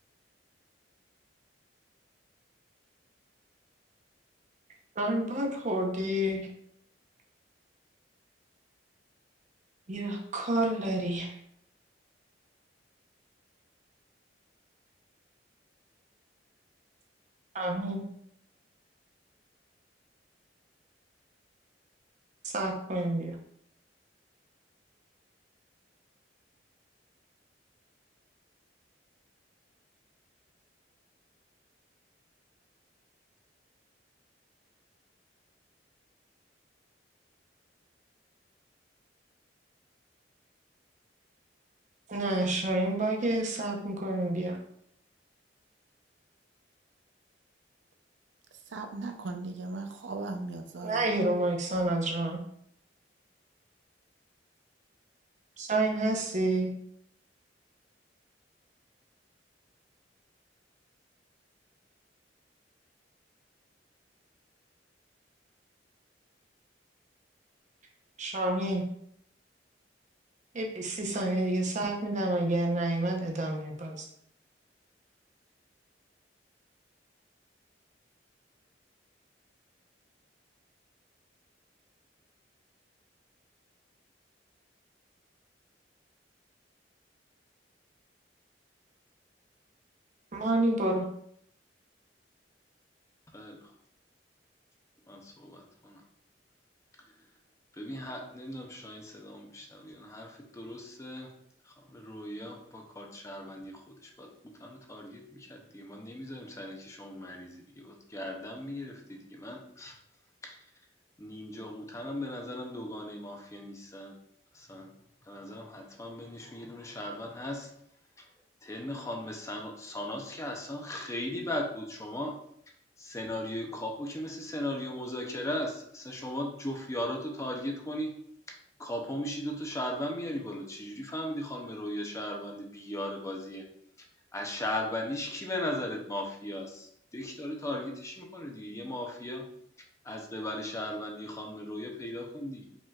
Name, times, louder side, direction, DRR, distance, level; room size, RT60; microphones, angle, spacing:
voice 1, 5.0-6.5 9.9-11.3 17.5-18.0 22.5-23.3 42.1-44.6 50.8-52.4 55.6-56.7 68.2-68.8 70.5-74.0 90.3-91.1, right 1 dB, 45° right, 1 dB, 0.8 m, -29 dB
voice 2, 48.7-51.1, right 3 dB, 85° right, 5 dB, 0.5 m, -38 dB
voice 3, 93.3-93.7 95.1-96.0 97.7-101.3 101.7-110.0 110.4-110.6 111.2-114.1 114.5-114.9 115.3-117.7 118.2-118.3 118.6-122.4 123.0-128.1 128.8-133.7 134.0-134.1 134.3-139.5 140.0-142.6, left 1 dB, 15° left, 1 dB, 0.6 m, -37 dB
5.1 x 3.7 x 2.3 m, 0.69 s
head